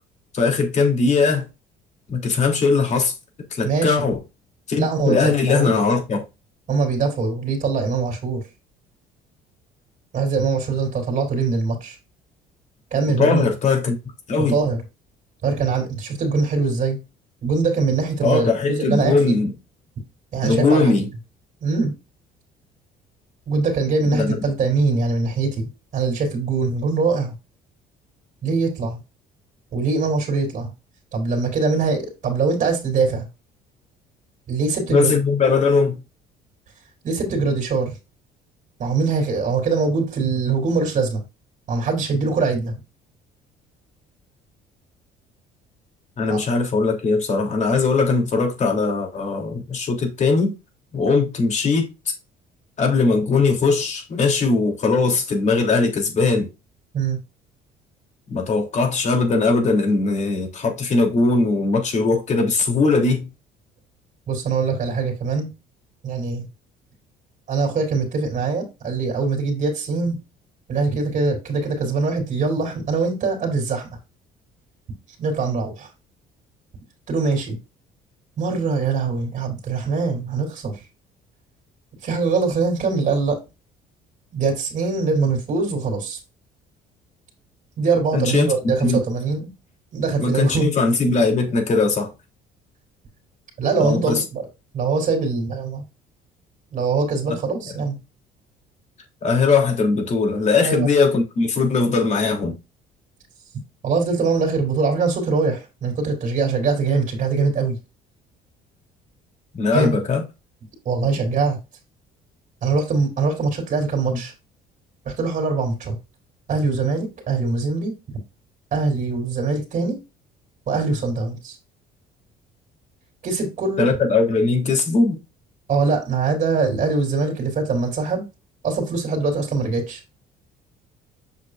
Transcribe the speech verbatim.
في اخر كام دقيقه ما تفهمش ايه اللي حصل، ماشي. اتلكعوا. فين لا هو الاهلي اللي احنا هما نعرفه؟ هما بيدافعوا ليه طلع امام عاشور؟ واحد زي امام عاشور ده انت طلعته ليه من الماتش؟ كمل طاهر، هو. طاهر كان كويس قوي. وطاهر. طاهر كان عامل، انت شفت الجون حلو ازاي؟ الجون ده كان من ناحيه اه ده الجزء حته اللي انا قاعد فيه. جول يعني انا شايفه على. هجومي. امم الجون ده كان جاي من ده ناحيه التالتة يمين، يعني من ناحيتي انا اللي شايف الجون، جون رائع. ليه يطلع؟ وليه امام عاشور يطلع؟ طب لما كده منها، طب لو انت عايز تدافع، ليه سبت نزل جرادي... بقى بدلهم. ليه سبت جراديشار؟ ما هو مين هي... هو كده موجود في الهجوم ملوش لازمه، ما هو محدش هيديله كرة عدله. انا مش عارف اقول لك ايه بصراحه. انا عايز اقول لك انا اتفرجت على آه، الشوط التاني وقمت مشيت قبل ما الجون يخش ماشي، وخلاص في دماغي الاهلي كسبان. مم. ما توقعتش ابدا ابدا ان يتحط فينا جون والماتش يروح كده بالسهوله دي. بص انا اقول لك على حاجه كمان، يعني انا اخويا كان متفق معايا، قال لي اول ما تيجي الدقيقه تسعين الاهلي كده كده كده كده كسبان واحد، يلا إحنا- انا وانت قبل الزحمه نطلع نروح. قلت له ماشي. مره يا لهوي يا عبد الرحمن هنخسر، في حاجه غلط، خلينا نكمل. قال لا، دقيقه تسعين نضمن الفوز وخلاص. دقيقه كانش اربعة وتمانين ينفع ولا دقيقه نسيب- خمسة وتمانين دخل ما فينا كانش جول. ينفع نسيب لعيبتنا كده صح. لا لو هو طالب، بس لو هو سايب ال... لو هو كسبان خلاص يعني. اهي راحت البطوله لاخر دقيقه، كنت المفروض نفضل معاهم. والله فضلت بقى من اخر البطوله، على فكره أنا صوتي رايح من كتر التشجيع، شجعت جامد، شجعت جامد قوي. من جامد. قلبك ها. والله شجعت. انا رحت انا رحت ماتشات الاهلي، كام ماتش؟ رحت له حوالي اربع ماتشات. اهلي وزمالك، اهلي ومازيمبي، اهلي وزمالك تاني، واهلي وصن داونز. كسب كله. الثلاثه الاولانيين كسبوا. اه لا، ما عدا الاهلي والزمالك اللي فات لما انسحب، اصلا فلوس لحد دلوقتي اصلا ما رجعتش.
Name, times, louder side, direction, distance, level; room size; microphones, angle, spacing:
voice 1, 0.3-1.4 2.1-3.1 3.5-4.2 4.7-6.2 13.2-14.0 14.3-14.5 18.2-19.5 20.4-21.1 24.1-24.4 34.9-36.0 46.2-50.5 50.9-52.1 52.8-56.5 58.3-63.3 88.1-88.5 88.8-89.0 90.2-92.1 93.8-94.2 97.3-97.4 99.2-102.5 109.5-110.2 114.1-114.2 123.8-125.2, left 4 dB, 45° left, 3.3 m, -20 dB
voice 2, 3.6-4.1 4.8-5.8 6.7-8.4 10.1-12.0 12.9-13.4 14.4-14.8 15.4-17.0 17.4-19.3 20.3-20.9 21.6-21.9 23.5-25.7 25.9-27.3 28.4-29.0 29.7-30.7 31.1-33.3 34.5-35.1 37.0-37.9 38.8-41.2 41.7-42.7 46.3-46.4 56.9-57.2 64.3-65.5 66.0-66.5 67.5-70.2 70.7-73.9 75.2-75.9 77.1-77.6 78.4-80.8 82.0-83.4 84.3-86.2 87.8-89.5 89.9-90.7 93.6-94.5 94.7-95.8 96.7-98.0 100.6-100.9 103.8-107.8 109.7-110.0 110.9-111.6 112.6-114.3 115.1-116.0 116.5-117.9 118.7-120.0 120.7-121.6 123.2-123.9 125.7-128.2 128.6-130.0, right 4 dB, 45° right, 3.4 m, -22 dB
7.4 x 6.3 x 2.5 m
cardioid pair, 105°, 17 cm